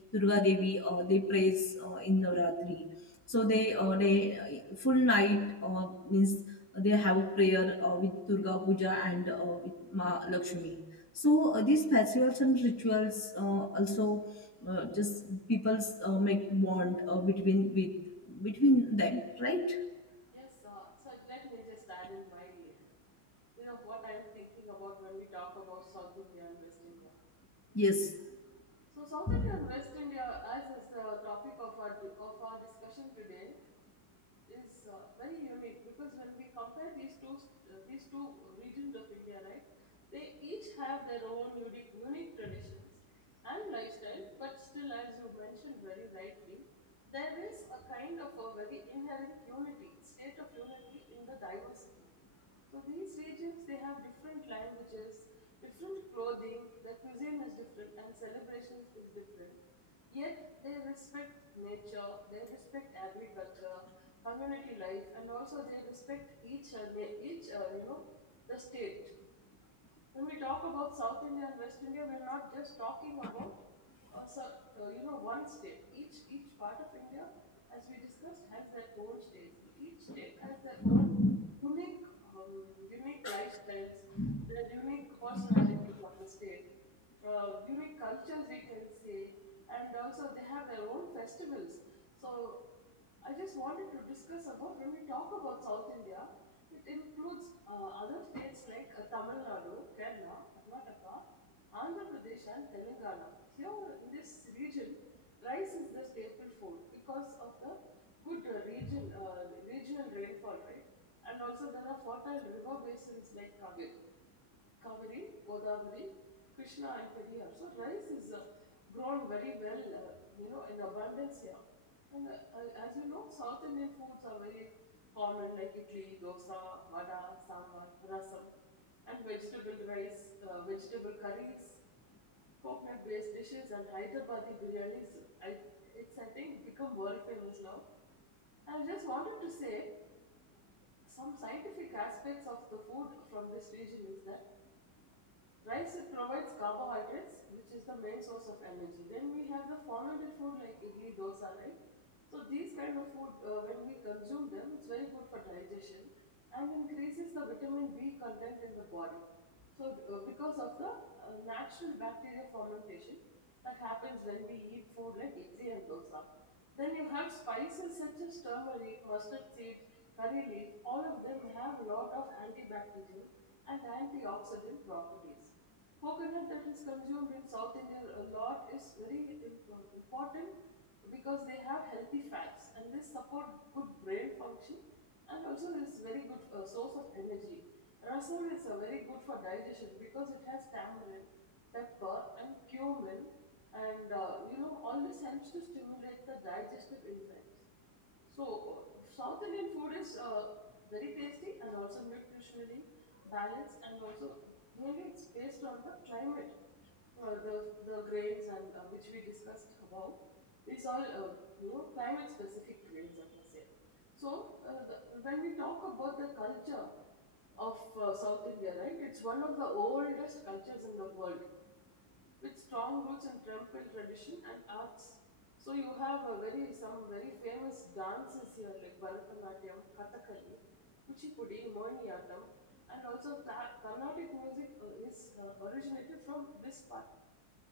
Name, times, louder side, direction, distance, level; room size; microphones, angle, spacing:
voice 1, 0.1-2.8 3.3-10.8 11.1-14.3 14.6-18.0 18.3-19.8 27.7-28.1 29.3-29.5 80.1-80.2 80.8-81.4 83.2-83.4 84.2-84.5 85.3-85.8 98.4-98.5, left 1 dB, 10° left, 2.0 m, -30 dB
voice 2, 20.3-22.8 23.6-27.2 28.9-33.6 34.5-39.6 40.1-42.9 43.4-46.7 47.1-52.1 52.7-55.2 55.6-59.6 60.1-68.1 68.5-69.1 70.1-73.6 74.1-77.4 77.7-81.2 81.6-84.0 84.5-86.6 87.2-89.4 89.7-91.8 92.2-92.6 93.2-96.4 96.7-101.3 101.7-105.0 105.4-107.8 108.2-110.9 111.2-114.0 114.8-116.2 116.6-118.6 118.9-121.6 122.1-124.7 125.1-128.5 129.1-131.7 132.6-137.9 138.7-139.9 141.0-144.5 145.6-151.8 152.3-156.1 156.5-159.3 159.8-163.2 163.6-166.3 166.7-169.8 170.2-173.3 173.7-175.4 176.0-180.6 181.0-184.8 185.3-187.7 188.0-191.3 191.7-193.3 193.7-197.5 198.3-200.6 200.8-206.6 207.2-210.2 210.7-213.7 214.2-217.0 217.5-221.5 222.4-225.2 225.6-230.6 231.1-232.5 232.9-237.1, left 1 dB, 25° left, 2.6 m, -44 dB
26.5 x 24.0 x 8.9 m
omnidirectional pair, 2.3 m